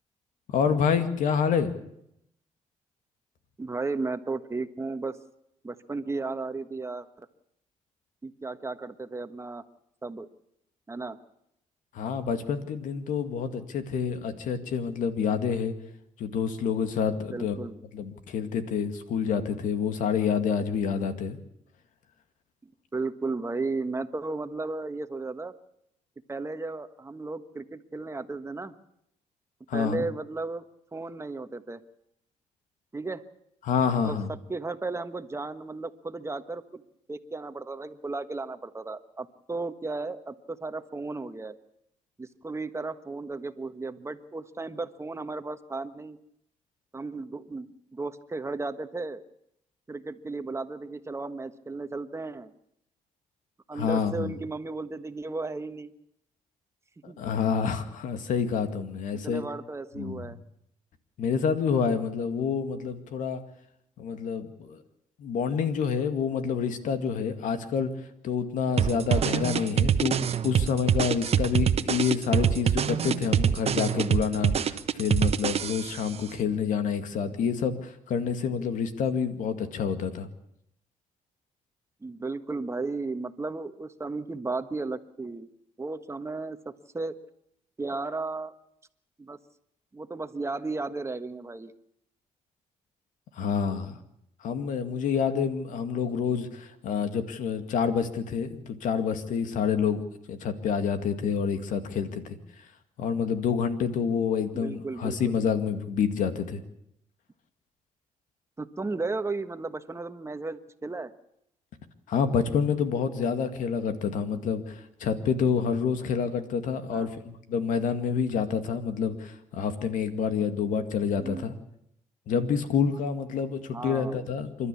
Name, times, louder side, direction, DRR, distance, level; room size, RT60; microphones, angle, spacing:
voice 1, 0.5-1.7 11.9-15.7 16.2-17.6 17.9-21.4 29.7-30.1 33.6-34.3 53.7-54.3 57.0-59.4 60.0-60.2 61.2-63.4 64.0-64.8 65.2-67.9 68.2-70.2 70.4-80.3 93.4-94.0 94.4-100.0 100.3-102.4 103.0-106.6 112.1-121.5 122.3-124.7, left 6 dB, 75° left, 9 dB, 2.2 m, -28 dB
voice 2, 3.6-5.2 5.6-7.3 8.2-9.6 10.0-10.3 10.9-11.2 17.3-17.7 22.6-25.5 26.3-28.7 29.7-30.6 30.9-31.8 32.9-33.2 34.0-34.2 34.5-36.8 37.1-41.5 42.2-46.2 46.9-49.2 49.9-52.5 53.7-55.9 57.0-57.2 59.2-60.4 68.7-68.8 69.1-69.3 82.0-85.5 85.8-87.1 87.8-88.5 89.2-89.4 89.9-91.7 104.5-105.4 108.6-111.1 116.9-117.1 121.2-121.5 123.7-124.3, right 3 dB, 20° right, 10 dB, 1.4 m, -34 dB
sound 1, 68.8-76.1, right 8 dB, 50° right, 1.1 m, -25 dB
28.0 x 12.5 x 8.5 m, 0.77 s
cardioid pair, 85°, 13 cm